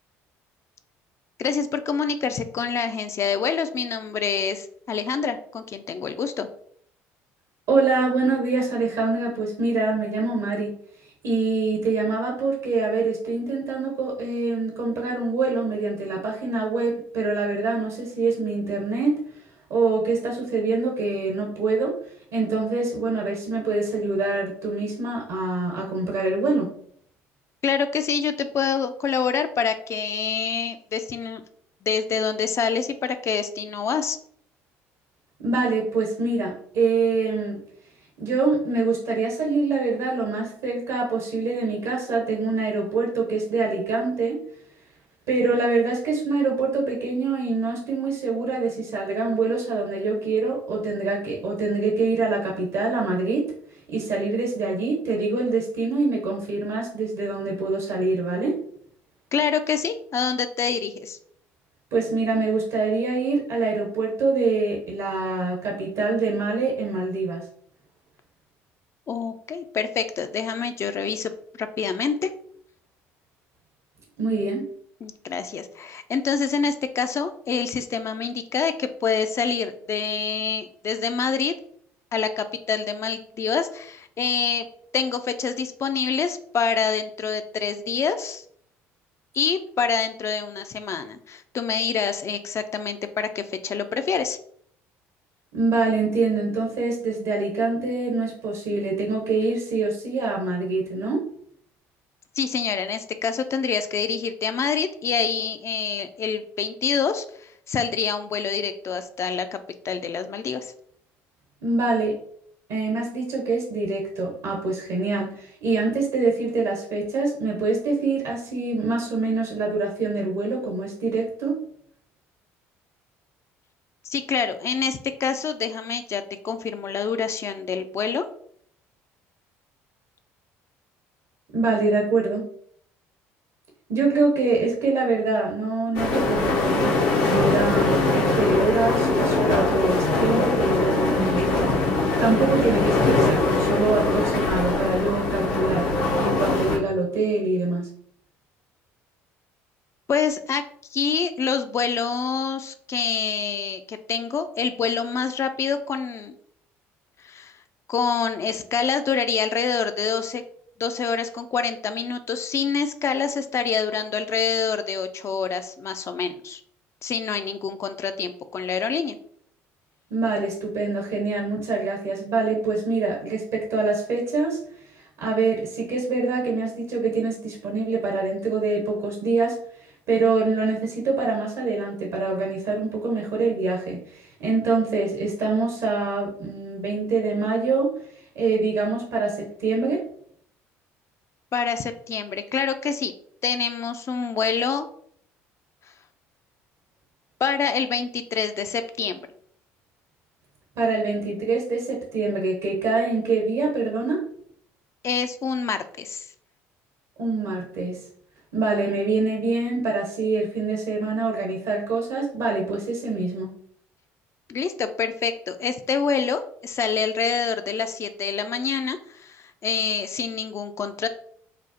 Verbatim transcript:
Gracias por comunicarse con la agencia de vuelos. Mi nombre es Alejandra, con quien tengo el gusto. Hola, buenos días Alejandra. Pues mira, me llamo Mari y te llamaba porque, a ver, estoy intentando co- em, comprar un vuelo mediante la página web, pero la verdad no sé si es mi internet o qué está sucediendo que no puedo. Entonces, bueno, a ver si me puedes ayudar tú misma a, a comprar el vuelo. Claro que sí, yo te puedo colaborar para qué destino, desde dónde sales y para qué destino vas. Vale, pues mira, em, yo me gustaría salir, la verdad, lo más cerca posible de mi casa. Tengo un aeropuerto que es de Alicante. Pero la verdad es que es un aeropuerto pequeño y no estoy muy segura de si saldrán vuelos a donde yo quiero o tendrá que, o tendré que ir a la capital, a Madrid, y salir desde allí. Te digo el destino y me confirmas desde dónde puedo salir, ¿vale? Claro que sí, ¿a dónde te diriges? Pues mira, me gustaría ir al aeropuerto de la capital de Male en Maldivas. Ok, perfecto. Déjame, yo reviso rápidamente. Muy bien. Gracias. Entonces, en este caso, el sistema me indica de que puedes salir de, desde Madrid a la capital de Maldivas. Eh, tengo fechas disponibles para dentro de tres días y para dentro de una semana. Tú me dirás exactamente para qué fecha lo prefieres. Vale, entiendo. Entonces, desde Alicante no es posible. Tengo que ir sí o sí a Madrid, ¿no? Sí, señora, en este caso tendrías que dirigirte a Madrid y ahí eh, el veintidós saldría un vuelo directo hasta la capital de las Maldivas. Vale, eh, me has dicho que es directo. Ah, pues genial. Y antes de decirte las fechas, ¿me puedes decir así más o menos la duración del vuelo, como es directo? Sí, claro. En este caso, déjame, ya te confirmo la duración del vuelo. Vale, de acuerdo. Yo creo que es que la verdad, no, no tengo mucho tiempo, me quedan quince horas, las horas por el destino, pero tampoco tiene que ser exacto, solo aproximado para yo calcular en cuanto llega al hotel y demás. Pues aquí los vuelos que, que tengo, el vuelo más rápido con, con escalas duraría alrededor de doce doce horas con cuarenta minutos. Sin escalas estaría durando alrededor de ocho horas más o menos, si no hay ningún contratiempo con la aerolínea. Vale, estupendo, genial, muchas gracias. Vale, pues mira, respecto a las fechas, a ver, sí que es verdad que me has dicho que tienes disponible para dentro de pocos días, pero lo necesito para más adelante, para organizar un poco mejor el viaje. Entonces, estamos a mm, veinte de mayo, eh, digamos para septiembre. Para septiembre, claro que sí. Tenemos un vuelo para el veintitrés de septiembre. Para el veintitrés de septiembre, ¿que cae en qué día, perdona? Es un martes. Un martes. Vale, me viene bien para así el fin de semana organizar cosas. Vale, pues ese mismo. Listo, perfecto. Este vuelo sale alrededor de las siete de la mañana, eh, sin ningún contratiempo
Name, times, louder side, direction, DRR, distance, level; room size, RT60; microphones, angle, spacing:
voice 1, 1.4-6.5 27.6-31.4 31.8-34.2 59.3-61.2 69.1-71.3 71.6-72.3 75.0-81.5 82.1-84.7 84.9-88.4 89.3-94.4 102.4-109.6 109.8-110.7 124.0-128.2 150.1-150.6 150.9-156.3 157.2-157.5 157.9-160.4 160.8-166.6 167.0-169.1 191.5-193.1 193.4-194.9 197.4-199.2 205.0-206.3 214.5-221.1, left 6 dB, 40° left, 10 dB, 0.4 m, -26 dB
voice 2, 7.7-10.8 11.2-19.2 19.7-22.0 22.3-26.7 35.4-37.6 38.2-44.4 45.3-53.4 53.9-58.6 61.9-67.5 74.2-74.7 95.5-101.2 111.6-112.2 112.7-121.6 131.5-132.5 133.9-141.7 142.2-145.9 146.2-147.9 170.1-174.6 175.2-179.6 180.1-187.9 188.3-190.0 200.8-204.2 207.2-208.0 208.5-213.5, right 3 dB, 70° right, 0 dB, 0.9 m, -25 dB
sound 1, 135.9-146.8, left 2 dB, 70° left, 0.9 m, -22 dB
4.9 x 2.0 x 2.8 m, 0.63 s
hypercardioid pair, 65°, 7 cm